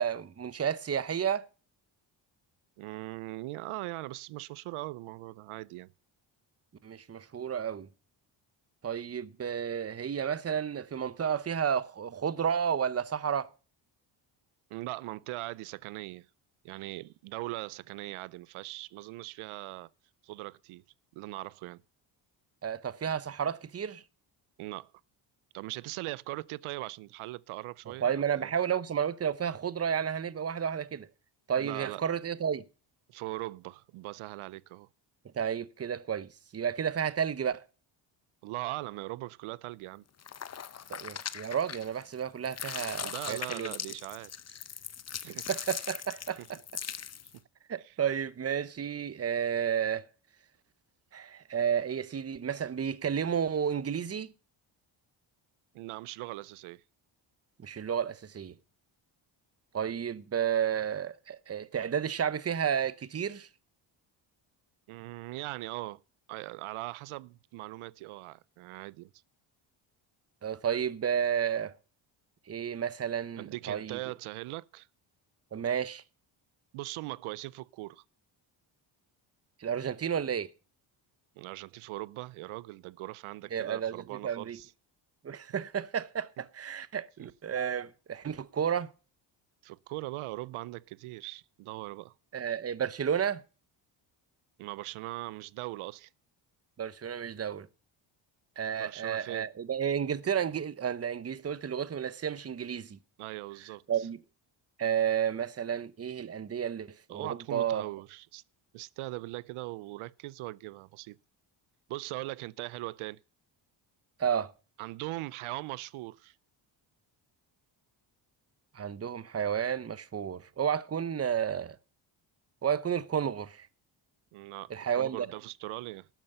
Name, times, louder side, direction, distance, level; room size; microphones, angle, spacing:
voice 1, 0.0-1.5 6.8-7.9 8.8-13.5 22.6-24.0 28.0-31.1 31.5-32.6 35.3-37.6 40.9-43.7 45.5-46.6 47.7-50.0 51.1-54.3 57.6-58.5 59.7-63.5 70.4-71.7 72.5-74.0 75.5-76.0 79.6-80.5 83.5-84.6 85.2-88.9 92.3-93.4 96.8-97.7 98.6-103.0 103.9-104.2 104.8-107.9 114.2-114.5 118.7-121.8 122.6-123.7 124.7-125.3, right 8 dB, 30° right, 0.9 m, -31 dB
voice 2, 2.8-5.9 14.7-16.3 16.6-19.9 20.2-20.8 21.1-21.8 24.6-24.9 25.5-28.1 28.4-28.5 31.6-32.0 33.1-34.9 38.4-40.0 43.0-44.6 45.2-45.5 47.8-48.0 55.7-56.8 64.9-66.0 66.3-69.1 73.4-74.9 76.7-78.0 81.4-84.7 87.2-87.3 89.6-92.1 94.6-96.1 98.8-99.5 103.2-104.1 107.1-108.4 108.7-111.2 111.9-113.2 114.8-116.3 124.3-126.1, right 19 dB, 80° right, 0.6 m, -40 dB
sound 1, 40.2-42.1 42.5-47.4, left 8 dB, 30° left, 0.7 m, -40 dB
12.5 x 8.5 x 6.7 m
cardioid pair, 100°, 48 cm